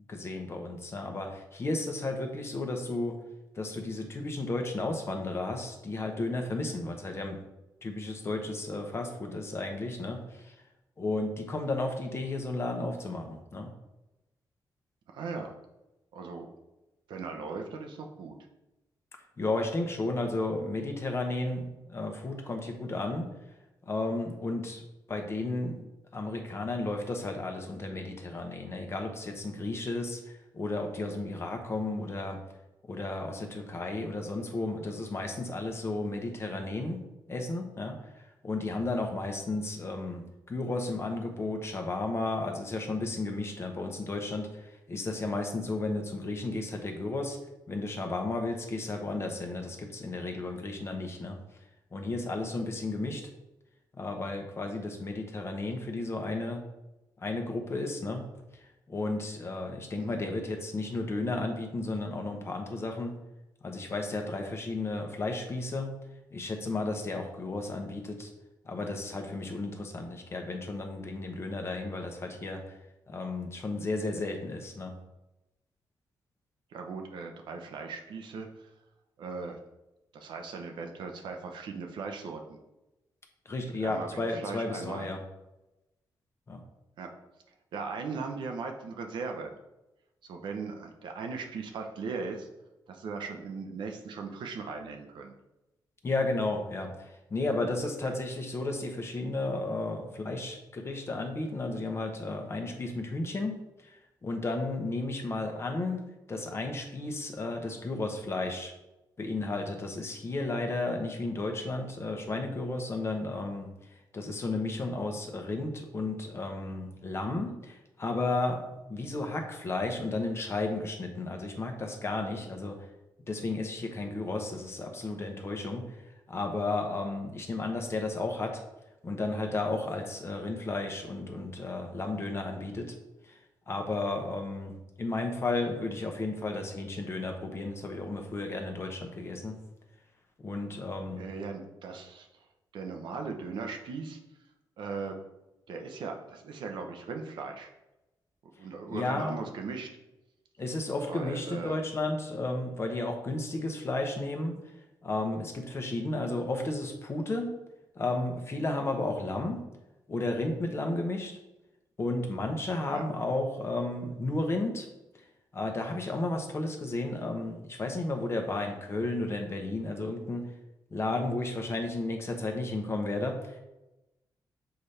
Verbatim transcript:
gesehen bei uns. Ja. Aber hier ist es halt wirklich so, dass du, dass du diese typischen deutschen Auswanderer hast, die halt Döner vermissen, weil es halt ja ein typisches deutsches äh, Fastfood ist eigentlich, ne? Und die kommen dann auf die Idee, hier so einen Laden aufzumachen, ne? Ah ja, also wenn er läuft, dann ist doch gut. Ja, ich denke schon. Also mediterranen äh, Food kommt hier gut an. Ähm, und bei den Amerikanern läuft das halt alles unter mediterranen. Ne? Egal, ob es jetzt ein Grieche ist oder ob die aus dem Irak kommen oder, oder aus der Türkei oder sonst wo. Das ist meistens alles so mediterranen Essen. Ja? Und die haben dann auch meistens ähm, Gyros im Angebot, Shawarma. Also ist ja schon ein bisschen gemischt. Ne? Bei uns in Deutschland ist das ja meistens so, wenn du zum Griechen gehst, hat der Gyros. Wenn du Shawarma willst, gehst du halt woanders hin. Ne? Das gibt es in der Regel beim Griechen dann nicht. Ne? Und hier ist alles so ein bisschen gemischt, äh, weil quasi das Mediterranean für die so eine, eine Gruppe ist. Ne? Und äh, ich denke mal, der wird jetzt nicht nur Döner anbieten, sondern auch noch ein paar andere Sachen. Also ich weiß, der hat drei verschiedene Fleischspieße. Ich schätze mal, dass der auch Gyros anbietet. Aber das ist halt für mich uninteressant. Ich gehe halt, wenn schon, dann wegen dem Döner dahin, weil das halt hier ähm, schon sehr, sehr selten ist. Ne? Ja gut, äh, drei Fleischspieße, äh, das heißt dann eventuell zwei verschiedene Fleischsorten. Richtig, ja, zwei, zwei bis drei, ja. Ja. Ja. Ja, einen haben die ja meist in Reserve. So, wenn der eine Spieß fast leer ist, dass sie da schon im nächsten schon einen frischen reinhängen können. Ja, genau, ja. Nee, aber das ist tatsächlich so, dass die verschiedene äh, Fleischgerichte anbieten. Also die haben halt äh, einen Spieß mit Hühnchen und dann nehme ich mal an, dass ein Spieß äh, das Gyrosfleisch beinhaltet. Das ist hier leider nicht wie in Deutschland äh, Schweinegyros, sondern ähm, das ist so eine Mischung aus Rind und ähm, Lamm, aber wie so Hackfleisch und dann in Scheiben geschnitten. Also ich mag das gar nicht, also deswegen esse ich hier kein Gyros, das ist absolute Enttäuschung. Aber ähm, ich nehme an, dass der das auch hat und dann halt da auch als äh, Rindfleisch und, und äh, Lammdöner anbietet. Aber ähm, in meinem Fall würde ich auf jeden Fall das Hähnchendöner probieren. Das habe ich auch immer früher gerne in Deutschland gegessen. Und, ähm, Ja, ja, das, der normale Dönerspieß, äh, der ist ja, das ist ja, glaube ich, Rindfleisch. Und, oder ja, anderes gemischt. Es ist oft Weil, gemischt in äh, Deutschland, ähm, weil die auch günstiges Fleisch nehmen. Ähm, es gibt verschiedene, also oft ist es Pute, ähm, viele haben aber auch Lamm oder Rind mit Lamm gemischt und manche haben auch ähm, nur Rind. Äh, da habe ich auch mal was Tolles gesehen. Ähm, ich weiß nicht mehr, wo der war, in Köln oder in Berlin, also irgendein Laden, wo ich wahrscheinlich in nächster Zeit nicht hinkommen werde.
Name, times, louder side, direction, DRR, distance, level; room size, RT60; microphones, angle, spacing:
voice 1, 0.1-3.2 3.5-7.4 7.8-10.6 11.0-13.7 19.4-23.3 23.9-24.8 25.1-25.8 26.1-32.4 32.9-47.4 47.7-51.4 51.9-53.2 53.9-56.6 57.2-58.2 58.5-63.1 63.6-65.9 66.3-68.3 68.6-72.8 73.1-75.0 83.4-85.2 86.5-86.6 96.0-103.5 103.8-106.0 106.3-108.7 109.2-122.9 123.3-128.6 129.0-132.9 133.2-139.6 140.4-141.2 148.9-149.4 150.6-154.7 155.0-157.5 157.9-159.6 160.1-161.4 162.0-164.9 165.5-170.5 170.9-173.6, left 2 dB, 35° left, 4 dB, 0.9 m, -33 dB
voice 2, 15.1-15.5 16.1-16.5 17.1-18.4 59.9-60.3 76.7-78.7 79.2-79.6 80.1-82.6 83.8-85.1 87.0-87.1 87.7-89.6 90.3-92.5 92.9-95.3 141.2-142.3 142.7-144.2 144.8-145.1 145.7-147.7 148.6-149.9 151.1-151.8 162.9-163.0, right 4 dB, 85° right, 4 dB, 0.8 m, -38 dB
6.9 x 4.2 x 3.3 m, 0.96 s
wide cardioid pair, 135°, 8 cm